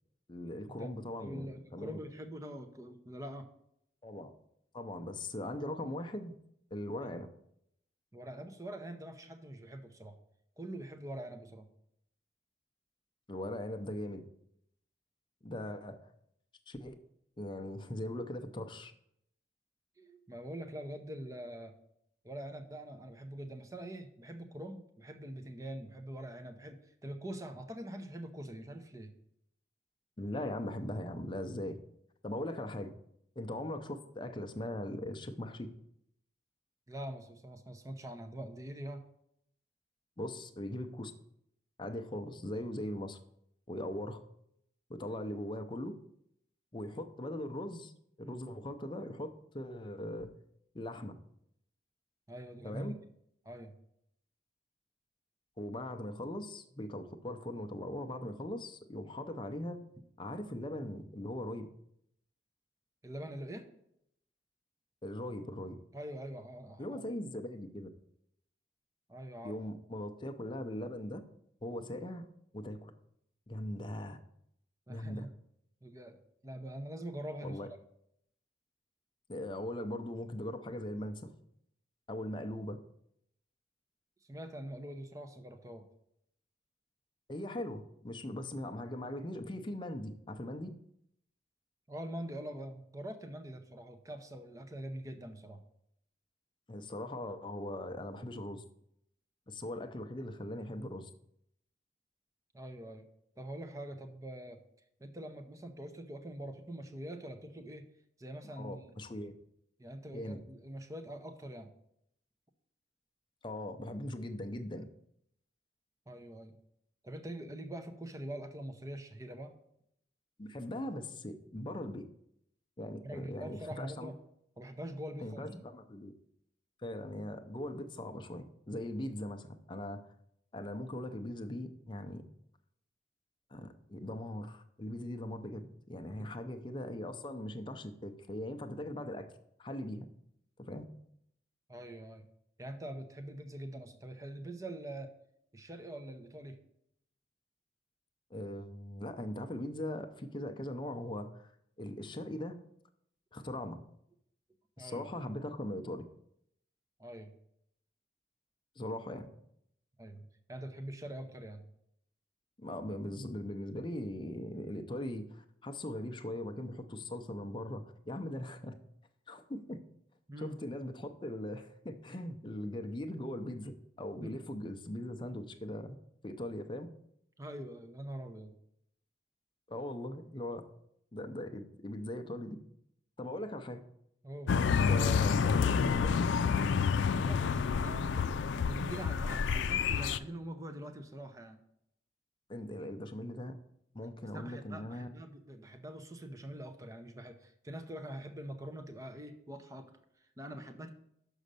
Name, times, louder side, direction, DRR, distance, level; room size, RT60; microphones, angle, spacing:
voice 1, 0.3-2.0 4.0-4.3 4.7-6.3 6.7-7.3 13.3-14.2 15.4-16.0 16.7-17.0 17.4-18.9 30.2-31.8 32.2-32.9 33.4-35.7 40.2-41.1 41.8-43.2 43.7-44.2 44.9-45.9 46.7-47.9 48.2-50.3 50.7-51.1 52.6-52.9 55.6-59.8 60.2-61.7 65.0-65.7 66.8-67.9 69.4-71.2 71.6-72.2 72.5-72.9 73.5-74.2 74.9-75.3 77.4-77.7 79.3-81.3 82.1-82.8 87.3-90.7 96.7-98.6 99.5-101.1 108.5-109.3 110.1-110.4 113.4-114.9 120.4-122.0 122.8-124.1 125.2-126.1 126.8-130.1 130.5-132.2 133.5-139.3 139.6-140.0 140.6-140.8 148.3-151.5 151.8-152.6 153.3-153.8 154.8-156.0 158.8-159.3 162.6-168.7 169.3-169.8 170.4-173.7 174.0-176.0 176.2-176.9 179.7-180.6 181.1-182.6 183.2-183.8 184.7-186.2 192.5-193.5 193.9-195.1, left 1 dB, 25° left, 6 dB, 0.6 m, -40 dB
voice 2, 1.2-3.5 7.0-7.1 8.1-10.2 10.6-11.7 20.0-21.7 22.2-29.1 36.9-39.0 52.3-53.0 53.4-53.7 63.0-63.7 65.9-67.0 69.1-69.6 74.9-75.3 75.8-77.6 84.2-85.9 91.9-95.6 102.5-103.0 103.4-104.6 105.0-107.9 108.2-108.9 109.8-111.7 116.1-116.6 117.0-119.5 123.0-124.2 124.6-125.7 136.2-136.3 141.7-142.3 142.6-145.1 145.5-146.6 154.8-155.1 157.0-157.3 160.0-160.2 160.5-161.7 170.3-170.6 174.2-174.4 177.4-178.5 184.2-184.5 187.2-191.6 194.3-200.9, right 1 dB, 20° right, 7 dB, 0.6 m, -44 dB
sound 1, 184.5-190.2, left 6 dB, 90° left, 0.4 m, -29 dB
6.4 x 5.1 x 6.6 m, 0.74 s
head